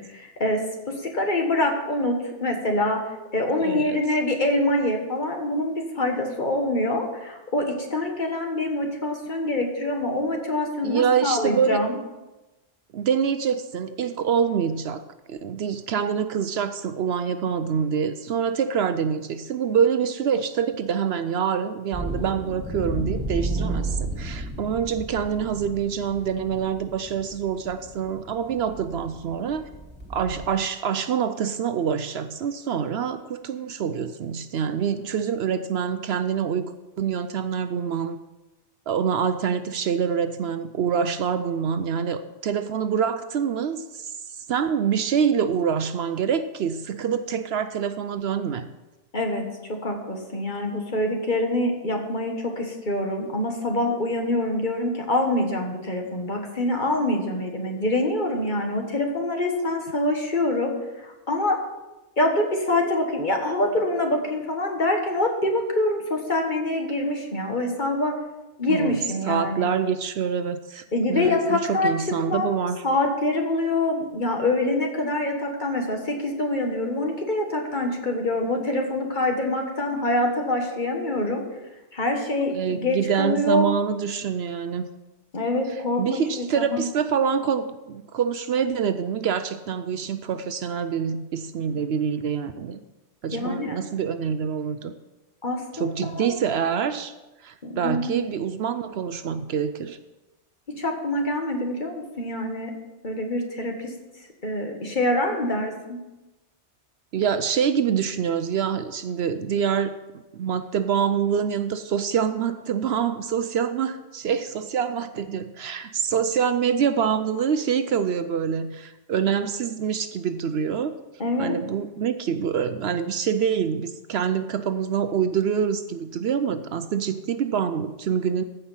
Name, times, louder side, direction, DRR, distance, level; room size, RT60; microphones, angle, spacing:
voice 1, 0.0-3.0 3.3-12.0 49.1-49.4 49.7-61.6 62.2-68.1 68.6-69.7 70.9-71.9 72.3-81.4 81.9-83.7 85.3-86.8 93.3-93.8 95.4-96.3 97.6-98.2 100.7-102.7 103.0-103.9 104.4-106.0 121.2-121.6, left 1 dB, 40° left, 2 dB, 1.7 m, -25 dB
voice 2, 3.6-4.0 10.8-11.8 12.9-15.0 15.3-29.7 30.1-38.2 38.9-44.1 44.5-48.7 68.7-72.8 82.5-84.9 85.7-92.8 93.2-94.9 95.7-97.1 97.4-100.0 107.1-110.0 110.3-120.9 121.4-128.4, right 7 dB, 65° right, 10 dB, 0.8 m, -26 dB
sound 1, 21.9-30.5, right 2 dB, 20° right, 2.4 m, -33 dB
15.0 x 5.5 x 5.6 m, 1.0 s
omnidirectional pair, 1.2 m